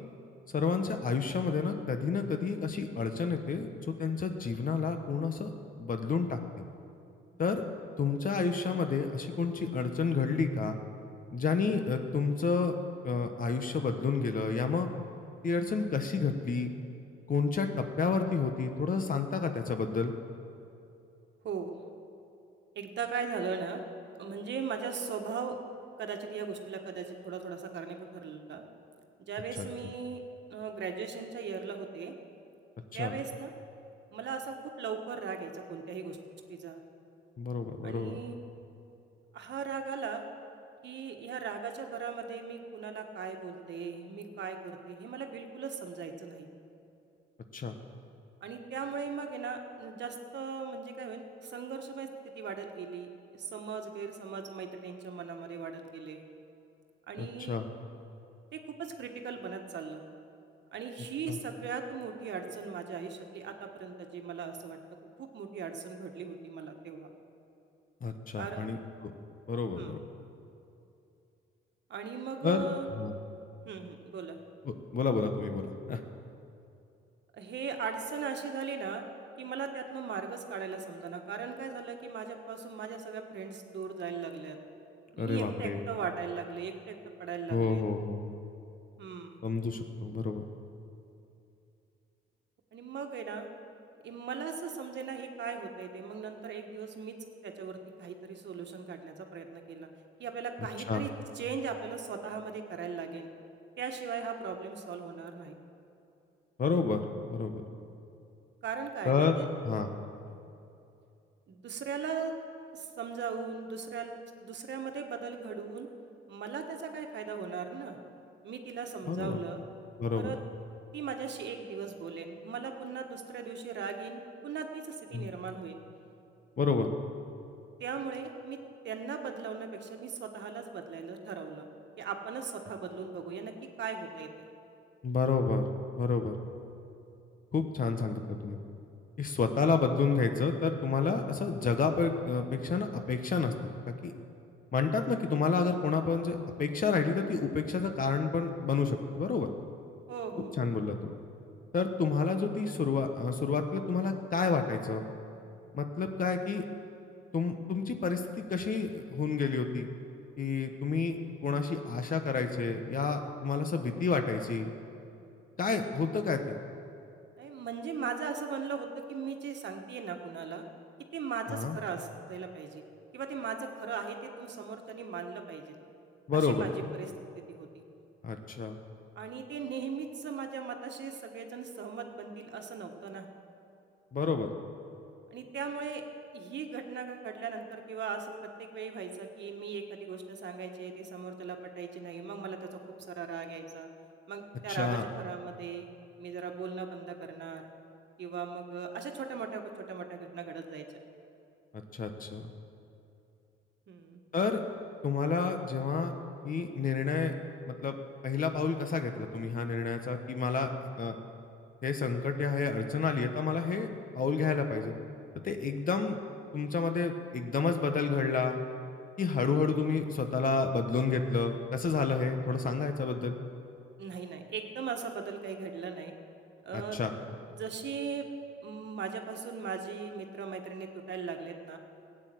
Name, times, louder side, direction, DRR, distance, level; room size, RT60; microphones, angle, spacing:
voice 1, 0.5-5.5 5.8-6.6 7.4-7.6 8.0-10.8 11.3-12.7 13.0-14.9 15.4-16.7 17.3-20.1 29.6-29.7 32.9-33.1 37.4-38.2 47.5-47.7 57.2-57.6 61.3-61.4 68.0-69.1 69.5-70.0 72.4-72.6 73.0-73.1 74.6-76.0 85.1-85.8 87.5-88.3 89.4-90.4 100.9-101.0 106.6-107.0 107.3-107.6 109.0-109.4 109.6-109.9 119.1-119.4 120.0-120.3 125.1-125.3 126.6-126.9 135.0-135.6 136.0-136.3 137.5-138.6 139.2-144.1 144.7-149.5 150.6-151.1 151.7-155.0 155.7-156.6 157.3-158.2 158.5-159.9 160.4-161.2 161.4-164.7 165.6-166.6 171.5-171.8 176.3-176.7 178.2-178.8 184.1-184.5 194.7-195.1 201.7-202.4 204.3-204.6 205.0-206.1 206.4-207.3 207.7-207.9 208.2-210.7 211.0-211.1 211.8-213.9 214.1-214.9 215.4-216.2 216.5-218.6 219.2-223.3 226.7-227.1, left 5 dB, 45° left, 7 dB, 1.2 m, -30 dB
voice 2, 22.7-23.8 24.2-25.6 26.0-28.6 29.3-30.2 30.5-32.1 32.9-33.5 34.1-36.2 36.5-36.8 37.8-38.4 39.3-40.2 40.8-46.5 48.4-52.1 52.3-56.2 57.1-57.6 58.5-60.0 60.7-64.8 65.2-67.1 68.4-68.7 69.7-69.9 71.9-72.9 73.6-74.4 77.3-79.0 79.4-84.6 85.1-87.8 89.0-89.4 92.7-93.5 94.0-97.1 97.4-99.9 100.2-103.3 103.8-105.5 108.6-109.5 110.3-110.4 111.5-112.3 112.7-114.1 114.4-115.9 116.3-118.0 118.4-119.6 120.1-120.4 120.9-125.8 127.8-128.6 128.8-131.7 132.0-133.5 133.8-134.5 150.1-150.5 167.4-170.6 171.1-172.8 173.1-175.7 176.3-177.1 177.4-177.8 179.2-183.3 185.3-186.0 186.3-192.8 193.1-193.9 194.3-195.9 196.2-197.6 198.2-200.9 203.9-204.2 224.0-226.1 226.6-227.0 227.3-228.3 228.6-231.8, right 6 dB, 65° right, 5 dB, 1.4 m, -38 dB
15.5 x 9.0 x 7.7 m, 2.7 s
cardioid pair, 90°, 20 cm